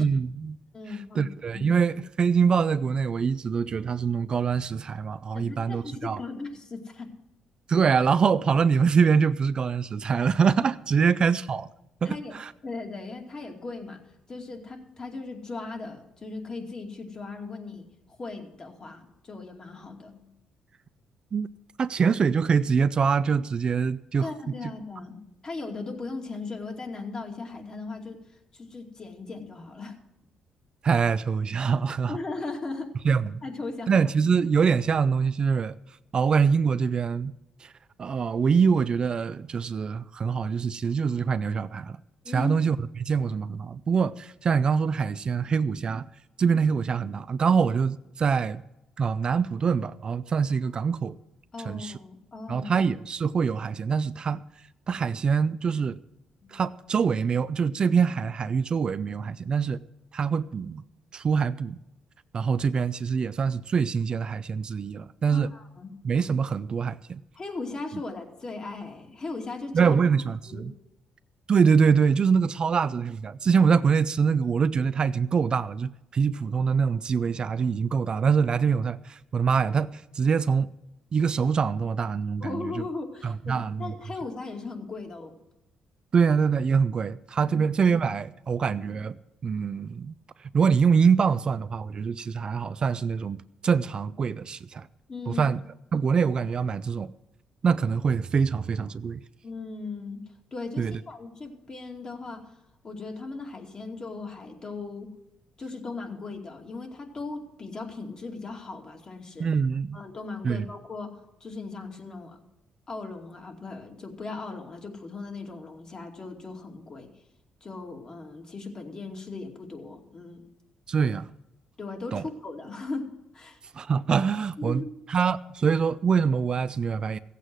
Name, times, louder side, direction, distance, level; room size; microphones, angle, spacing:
voice 1, 0.0-0.6 0.9-6.2 7.7-11.7 12.0-12.5 21.3-21.5 21.8-24.3 30.8-32.2 33.0-33.4 33.9-35.8 36.1-37.3 37.6-37.7 38.0-42.0 42.3-46.1 46.4-48.6 49.0-51.2 51.7-51.9 52.5-54.4 54.9-56.0 56.5-59.8 60.1-60.8 61.1-61.8 62.3-65.5 66.0-67.2 69.7-70.7 71.5-80.7 81.1-82.8 83.2-83.9 86.1-94.9 95.3-95.6 95.9-97.1 97.6-99.2 100.8-101.0 109.4-110.0 110.4-110.7 120.9-121.3 122.1-122.2 123.7-124.8 125.1-127.2, right 6 dB, 45° right, 0.4 m, -24 dB
voice 2, 0.7-1.7 5.3-7.1 12.0-12.3 12.6-14.0 14.3-20.3 24.2-28.2 28.5-30.0 32.1-32.9 33.4-33.9 42.2-42.5 51.5-52.7 56.4-56.6 65.3-66.0 67.3-70.0 70.5-70.7 82.4-85.3 87.5-87.6 95.1-95.5 99.4-100.2 100.5-102.5 102.8-105.1 105.6-109.5 109.9-112.5 112.9-117.1 117.6-120.4 121.8-123.1 123.3-123.6 124.6-124.9, left 3 dB, 40° left, 2.4 m, -38 dB
15.5 x 8.3 x 6.2 m
cardioid pair, 80°, 2 cm